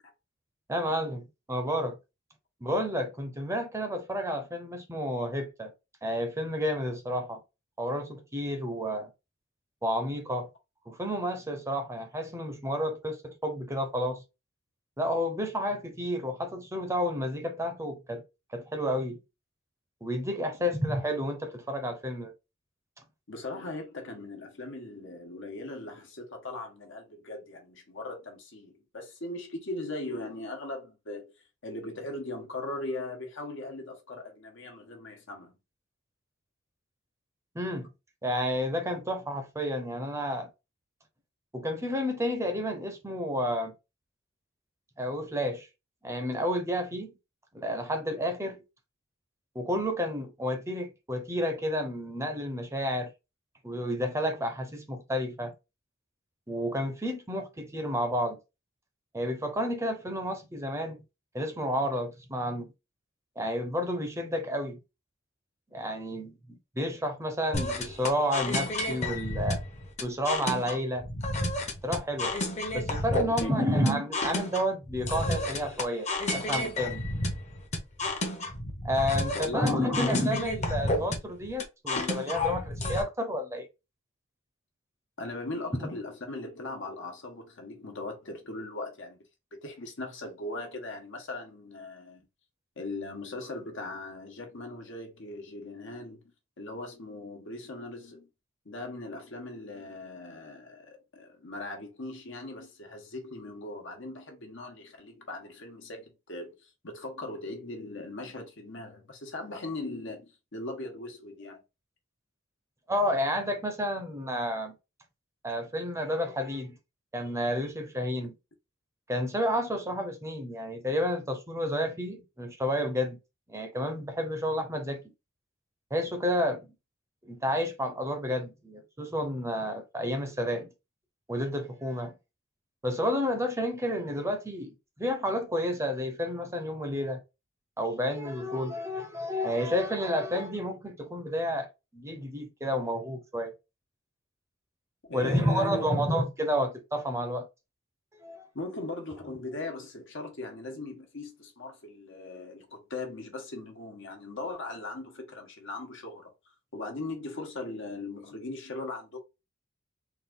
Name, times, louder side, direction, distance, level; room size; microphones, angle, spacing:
voice 1, 0.7-2.0 2.6-5.7 6.0-7.4 7.8-9.1 9.8-10.5 10.9-14.2 15.0-18.2 18.5-19.2 20.0-22.3 37.5-37.9 38.2-40.5 41.5-43.7 45.0-45.7 46.0-47.1 47.5-48.6 49.5-53.1 53.6-55.5 56.5-58.4 59.1-61.0 61.3-62.7 63.4-64.8 65.7-69.6 70.0-71.1 71.8-72.3 72.7-77.0 78.8-83.7 85.8-85.9 112.9-114.7 115.4-116.8 117.1-118.3 119.1-123.2 123.5-125.0 125.9-126.6 127.2-130.7 131.3-132.1 132.8-137.2 137.8-141.7 141.9-143.5 145.1-147.5 148.1-148.5, equal, 15° right, 0.8 m, -30 dB
voice 2, 23.3-31.3 31.6-35.5 73.4-73.5 79.3-80.1 85.2-89.2 89.5-92.2 92.8-98.3 98.6-111.6 145.1-145.9 148.5-156.3 156.7-159.2, left 2 dB, 65° left, 1.3 m, -39 dB
sound 1, 67.5-83.0, left 1 dB, 35° left, 1.1 m, -31 dB
3.9 x 2.6 x 3.6 m
head